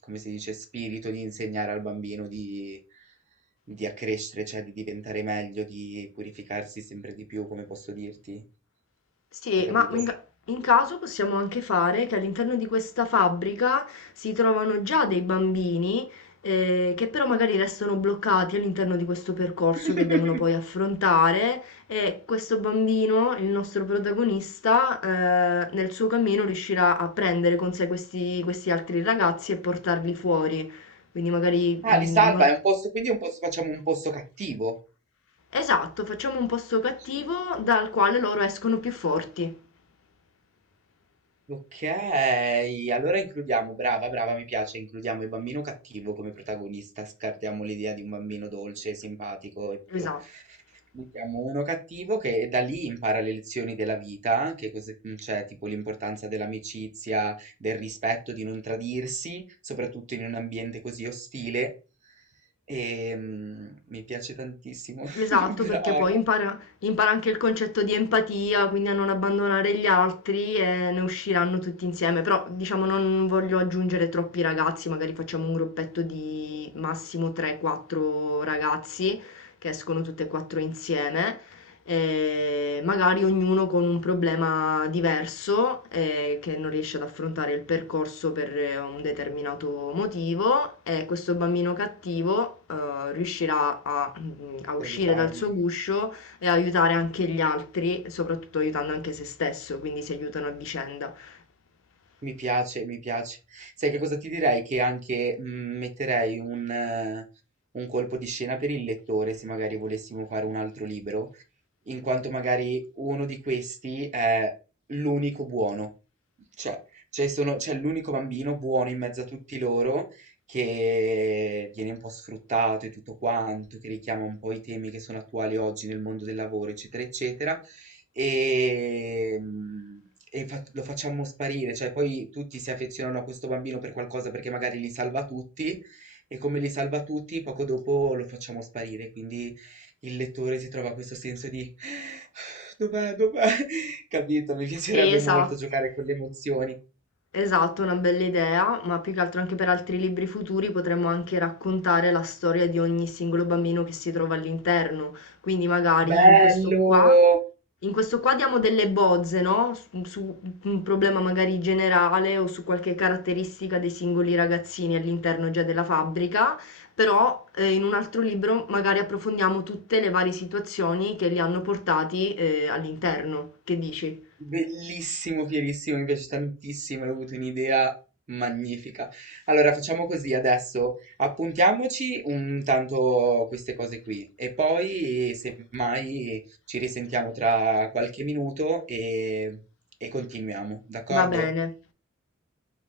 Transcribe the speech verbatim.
come si dice, spirito di insegnare al bambino di, di accrescere, cioè di diventare meglio, di purificarsi sempre di più, come posso dirti? Hai Sì, ma capito? in, ca- in caso possiamo anche fare che all'interno di questa fabbrica si trovano già dei bambini eh, che però magari restano bloccati all'interno di questo percorso che devono poi affrontare e questo bambino, il nostro protagonista, eh, nel suo cammino riuscirà a prendere con sé questi, questi altri ragazzi e portarli fuori. Quindi magari... Ah, li mm, salva, è un posto, quindi è un posto, facciamo un posto cattivo. esatto, facciamo un posto cattivo dal quale loro escono più forti. Ok, allora includiamo, brava, brava, mi piace, includiamo il bambino cattivo come protagonista, scartiamo l'idea di un bambino dolce, simpatico e più. Esatto. Mettiamo uno cattivo che da lì impara le lezioni della vita, che cos'è, cioè tipo l'importanza dell'amicizia, del rispetto, di non tradirsi, soprattutto in un ambiente così ostile. E mm, mi piace tantissimo, Esatto, perché poi brava. impara, impara anche il concetto di empatia, quindi a non abbandonare gli altri e ne usciranno tutti insieme. Però, diciamo, non voglio aggiungere troppi ragazzi, magari facciamo un gruppetto di massimo tre quattro ragazzi che escono tutte e quattro insieme, e magari ognuno con un problema diverso eh, che non riesce ad affrontare il percorso per eh, un determinato motivo e questo bambino cattivo eh, riuscirà a, a uscire dal suo Aiutarli. guscio e aiutare anche gli altri, soprattutto aiutando anche se stesso, quindi si aiutano a vicenda. Mi piace, mi piace. Sai che cosa ti direi? Che anche mm, metterei un, eh, un colpo di scena per il lettore se magari volessimo fare un altro libro, in quanto magari uno di questi è l'unico buono. Cioè, cioè sono- c'è l'unico bambino buono in mezzo a tutti loro che viene un po' sfruttato e tutto quanto, che richiama un po' i temi che sono attuali oggi nel mondo del lavoro, eccetera, eccetera. E, mm, e fa- lo facciamo sparire, cioè poi tutti si affezionano a questo bambino per qualcosa perché magari li salva tutti e come li salva tutti, poco dopo lo facciamo sparire, quindi il lettore si trova questo senso di dov'è, dov'è? Capito? Mi Sì, piacerebbe molto esatto. giocare con le emozioni. Esatto, una bella idea, ma più che altro anche per altri libri futuri potremmo anche raccontare la storia di ogni singolo bambino che si trova all'interno. Quindi magari in questo qua, Bello! in questo qua diamo delle bozze, no? Su, su un problema magari generale o su qualche caratteristica dei singoli ragazzini all'interno già della fabbrica, però eh, in un altro libro magari approfondiamo tutte le varie situazioni che li hanno portati eh, all'interno. Che dici? Bellissimo, fierissimo, mi piace tantissimo, hai avuto un'idea magnifica. Allora, facciamo così adesso, appuntiamoci un tanto queste cose qui e poi se mai ci risentiamo tra qualche minuto e, e continuiamo, Va d'accordo? bene.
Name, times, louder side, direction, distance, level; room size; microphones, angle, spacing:
voice 1, 0.1-2.8 3.7-8.4 9.9-10.0 19.7-20.4 31.8-34.8 41.5-50.1 50.9-61.7 62.7-66.2 94.8-95.4 102.2-107.2 107.7-111.3 111.9-114.5 114.9-115.9 116.6-120.0 120.5-122.9 123.2-130.0 130.3-146.8 156.0-157.4 174.4-177.9 178.3-186.4 186.7-189.6 190.0-191.5, right 2 dB, 35° right, 0.4 m, -28 dB
voice 2, 9.4-10.2 10.5-32.4 35.5-39.5 49.9-50.2 65.1-101.4 144.9-145.5 147.3-156.4 156.9-157.1 157.8-174.2 191.1-191.9, left 4 dB, 80° left, 0.4 m, -25 dB
3.1 x 2.5 x 2.3 m
head